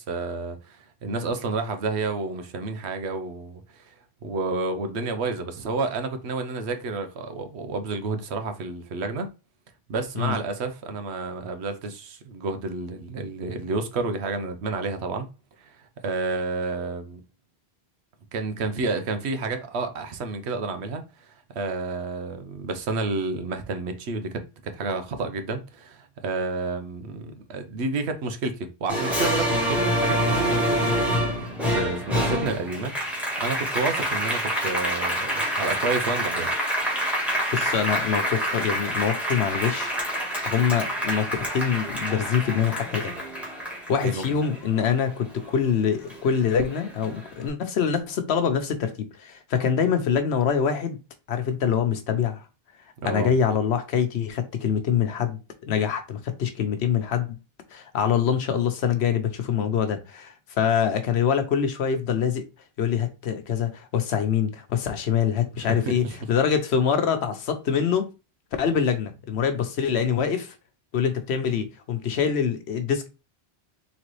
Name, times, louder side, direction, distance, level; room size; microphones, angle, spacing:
voice 1, 0.0-3.9 4.2-9.3 9.9-15.3 15.6-15.8 16.0-17.2 18.3-24.4 24.7-32.9 33.4-36.5 44.0-44.2 53.0-53.3 65.6-66.2, right 3 dB, 90° right, 1.0 m, -30 dB
Applause, 28.9-45.7 46.1-47.3, equal, ahead, 1.4 m, -27 dB
voice 2, 37.5-39.9 40.4-43.1 43.9-51.0 51.3-52.5 53.0-55.4 55.7-57.3 57.7-62.5 62.8-68.1 68.6-70.5 70.9-73.1, left 7 dB, 80° left, 1.0 m, -25 dB
4.1 x 3.3 x 3.1 m
omnidirectional pair, 1.1 m